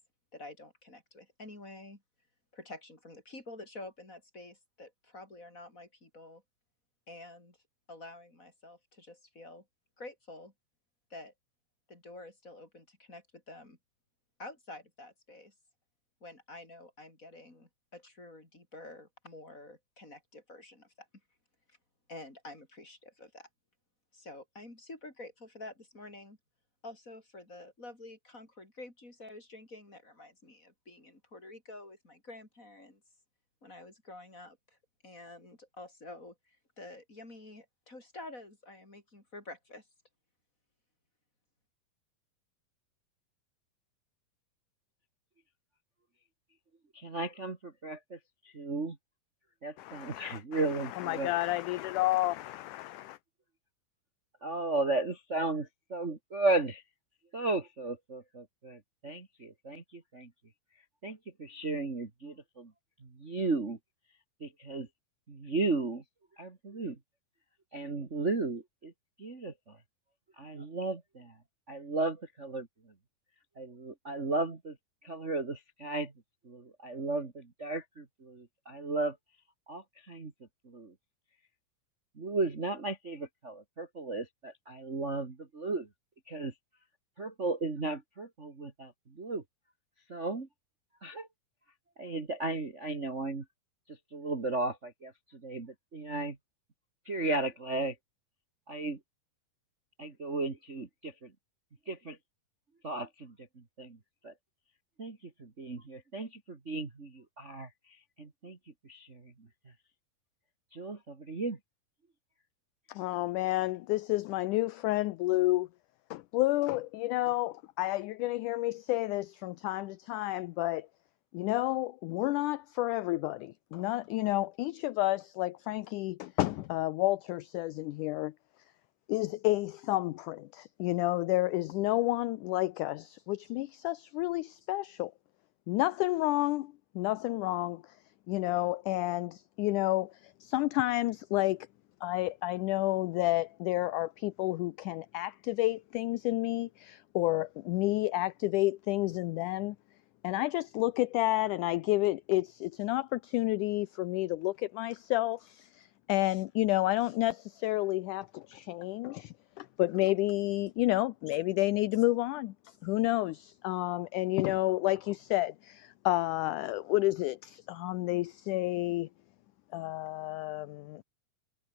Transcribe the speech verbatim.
that I don't connect with anyway, protection from the people that show up in that space that probably are not my people, and allowing myself to just feel grateful that the door is still open to connect with them outside of that space when I know I'm getting a truer, deeper, more connective version of them. And I'm appreciative of that. So I'm super grateful for that this morning. Also for the lovely Concord grape juice I was drinking. That reminds me of being in Puerto Rico with my grandparents when I was growing up. And also the yummy tostadas I am making for breakfast. Can I come for breakfast too? That sounds really good. Oh my God, I need it all. Oh, that sounds so good. So, so, so, so good. Thank you, thank you, thank you. Thank you for sharing your beautiful you, because you are blue, and blue is beautiful. I love that. I love the color blue. I, I love the color of the sky that's blue. I love the darker blues. I love all kinds of blues. Blue is not my favorite color. Purple is, but I love the blues because purple is not purple without the blue. So I, I, I know I'm just a little bit off, I guess, today, but you know, I, periodically I, I, I go into different, different thoughts and different things. But thank you for being here. Thank you for being who you are, and thank you for sharing with us. Jules, over to you. Oh man, this is my new friend, Blue. Blue, you know, I, you're going to hear me say this from time to time, but, you know, we're not for everybody. Not, you know, each of us, like Frankie uh, Walter says in here, is a thumbprint. You know, there is no one like us, which makes us really special. Nothing wrong, nothing wrong, you know, and, you know, sometimes, like, I, I know that there are people who can activate things in me or me activate things in them. And I just look at that and I give it, it's it's an opportunity for me to look at myself. And, you know, I don't necessarily have to change, but maybe, you know, maybe they need to move on. Who knows? Um, and, you know, like you said, uh, what is it? Um, they say... Um,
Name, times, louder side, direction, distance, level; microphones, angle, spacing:
voice 1, 0.3-2.0 2.5-6.4 7.1-7.6 7.9-9.6 10.0-10.5 11.1-11.3 11.9-13.8 14.4-15.5 16.2-21.1 21.7-21.8 22.1-23.5 24.1-26.4 26.8-33.0 33.6-34.8 35.0-39.9, left 2 dB, 20° left, 6.2 m, -49 dB
voice 2, 46.9-48.2 48.4-49.0 49.6-51.3 54.4-56.8 57.3-60.3 61.0-62.7 63.0-63.8 64.4-64.9 65.3-66.0 66.4-67.0 67.7-68.9 69.2-69.8 70.4-71.3 71.7-72.7 73.6-74.8 75.0-76.1 76.4-79.2 79.7-80.3 80.6-80.9 82.2-85.9 86.3-86.5 87.2-89.4 90.1-90.5 91.0-91.3 92.0-93.4 93.9-96.4 97.1-98.0 98.7-99.0 100.0-101.3 101.9-102.2 102.8-104.0 104.2-104.3 105.0-108.6 108.8-109.3 110.7-111.6, right 2 dB, 25° right, 1.9 m, -35 dB
voice 3, 49.8-53.2 112.9-115.7 116.1-120.9 121.3-128.3 129.1-135.1 135.7-138.0 138.3-141.7 142.0-149.8 150.2-169.1 169.7-171.0, left 18 dB, 75° left, 1.9 m, -30 dB
omnidirectional pair, 4.1 m